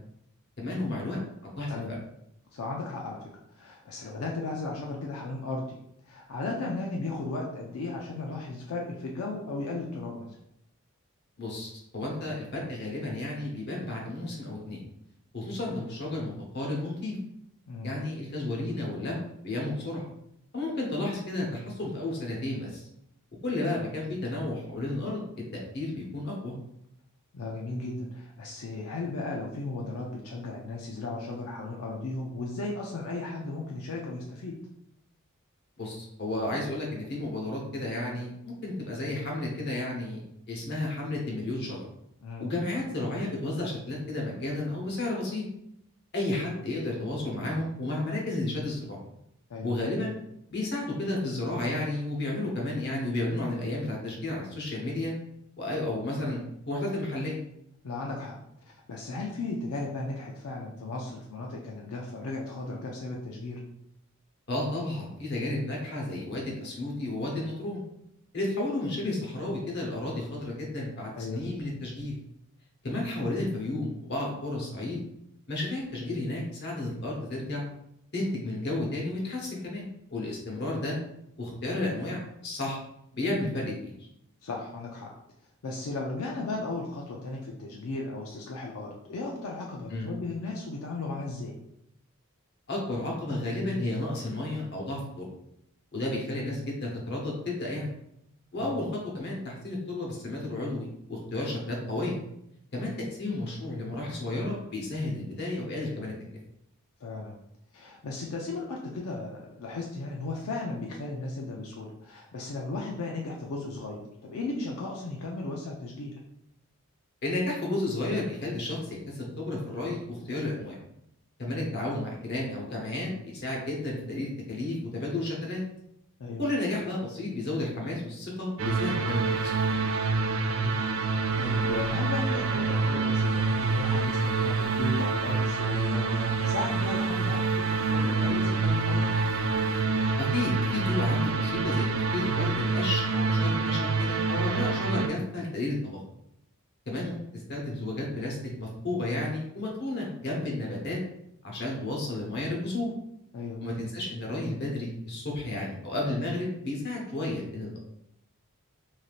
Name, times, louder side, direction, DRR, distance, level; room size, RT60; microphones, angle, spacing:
voice 1, 0.6-1.2 1.6-2.0 11.4-14.8 15.3-17.2 17.8-19.2 19.4-20.1 20.5-22.9 23.4-25.2 25.7-26.5 35.8-40.2 40.5-41.8 42.4-45.5 46.1-49.0 49.6-50.1 50.5-55.1 55.6-57.4 64.5-67.8 68.3-72.2 72.8-75.0 75.5-77.7 78.1-79.8 80.1-81.0 81.4-82.8 83.1-83.9 89.9-90.1 92.7-95.2 95.9-97.9 98.5-102.2 102.7-106.1 117.2-120.8 121.4-125.6 126.4-129.5 140.2-146.0 146.9-151.0 151.4-152.9 153.6-157.8, left 2 dB, 50° left, -2 dB, 0.9 m, -32 dB
voice 2, 1.7-2.0 2.5-3.3 3.6-5.8 6.0-10.3 17.7-17.9 27.3-34.6 42.2-42.5 49.5-49.7 57.8-58.4 58.7-63.6 71.2-71.4 84.4-85.1 85.6-91.6 98.6-98.7 107.0-107.4 107.7-116.2 126.2-126.4 130.4-130.8 131.4-139.1 153.3-153.6, left 3 dB, 80° left, -1 dB, 0.4 m, -35 dB
sound 1, 128.6-145.1, right 3 dB, 60° right, 0.3 m, -27 dB
3.2 x 2.6 x 2.4 m, 0.76 s
head